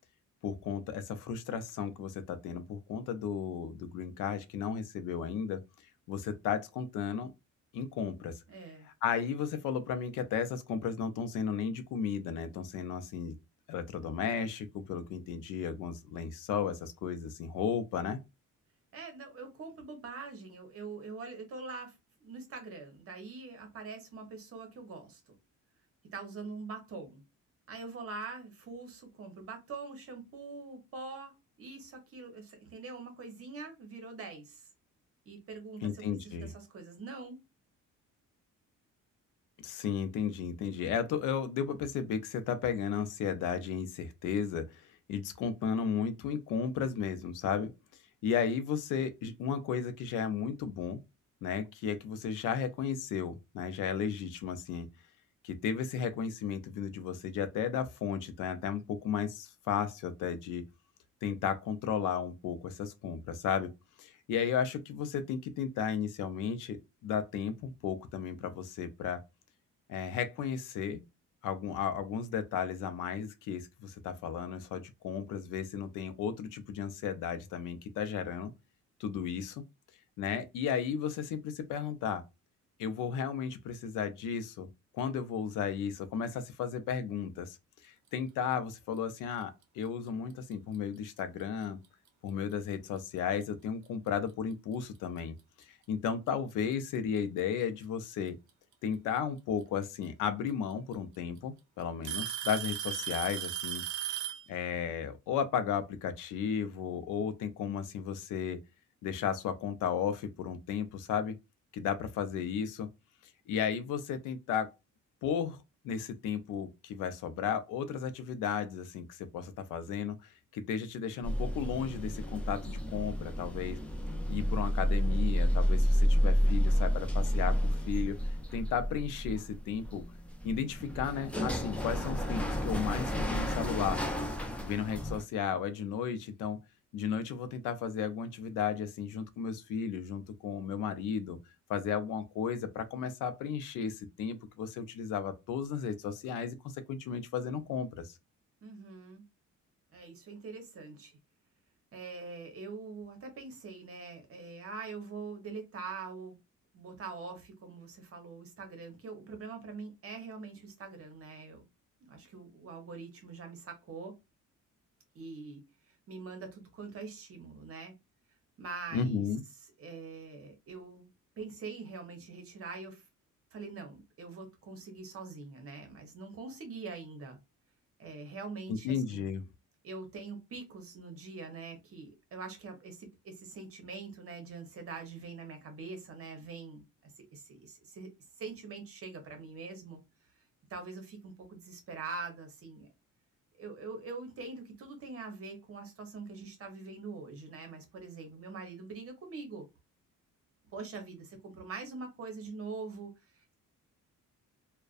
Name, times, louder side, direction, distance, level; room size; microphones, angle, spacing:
voice 1, 0.4-5.6 6.1-7.3 7.7-8.4 9.0-13.3 13.7-18.2 35.8-36.5 39.6-47.7 48.2-51.0 51.4-54.9 55.4-60.6 61.2-63.7 64.0-69.2 69.9-71.0 71.4-78.5 79.0-79.6 80.2-82.2 82.8-84.7 84.9-87.6 87.8-91.8 92.2-95.3 95.7-98.4 98.8-103.8 104.5-108.6 109.0-111.4 111.7-112.9 113.5-114.7 115.2-115.6 115.8-123.8 124.3-128.2 128.5-130.0 130.4-134.0 134.6-136.6 136.9-141.4 141.7-148.2 168.9-169.4 178.7-179.4, left 7 dB, 85° left, 0.5 m, -34 dB
voice 2, 8.5-8.9 18.9-25.3 26.1-27.2 27.7-34.7 35.3-37.4 148.6-149.2 149.9-151.2 151.9-156.4 156.7-161.6 162.0-164.1 165.1-165.6 166.1-167.9 168.6-169.2 169.8-171.1 171.4-173.0 173.5-177.4 178.0-179.3 179.8-188.1 188.4-190.0 190.7-192.9 193.6-199.7 200.7-203.1, right 4 dB, 50° right, 0.9 m, -44 dB
Alarm / Tick-tock, 90.5-90.8 91.6-91.7 92.5-92.6 94.3-94.4 95.6-95.7 97.0-97.4 99.2-99.3 100.5-100.6 100.9-101.4 102.0-104.5, right 11 dB, 70° right, 0.6 m, -36 dB
sound 1, 121.2-135.2, equal, 5° left, 0.3 m, -30 dB
2.4 x 2.1 x 2.4 m
cardioid pair, 130°, 31 cm